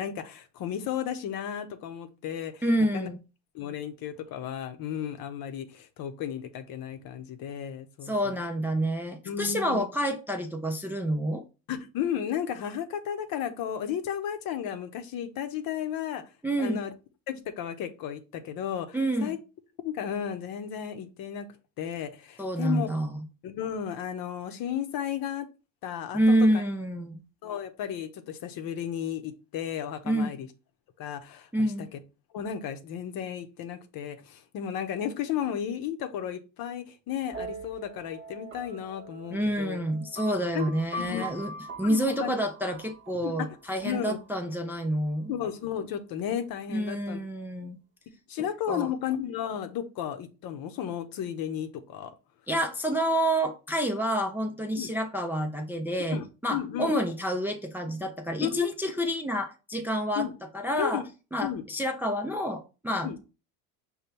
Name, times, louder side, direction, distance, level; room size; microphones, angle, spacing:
voice 1, 0.0-2.6 2.9-3.1 3.5-8.3 9.2-9.9 11.7-16.2 16.6-16.9 17.3-19.4 19.8-21.5 21.8-22.9 23.4-25.5 25.8-26.6 27.4-30.5 31.0-31.5 31.9-32.0 32.3-39.8 40.5-40.6 41.0-41.3 41.8-42.4 43.2-43.6 43.8-44.2 45.3-47.2 48.3-52.1 54.8-54.9 56.1-56.9 58.4-58.7 60.2-60.3 60.8-61.0 61.4-61.6 63.0-63.2, left 9 dB, 55° left, 0.8 m, -34 dB
voice 2, 2.6-3.2 8.0-11.4 16.4-16.9 18.9-19.4 22.4-23.2 26.1-27.2 30.0-30.3 31.5-31.9 39.3-41.5 41.8-45.4 46.7-47.8 48.7-48.9 52.5-60.3 60.5-61.0 61.3-63.2, equal, 5° right, 0.4 m, -28 dB
sound 1, 37.3-44.9, right 2 dB, 25° right, 1.0 m, -43 dB
5.3 x 2.2 x 4.3 m
supercardioid pair, 105°, 41 cm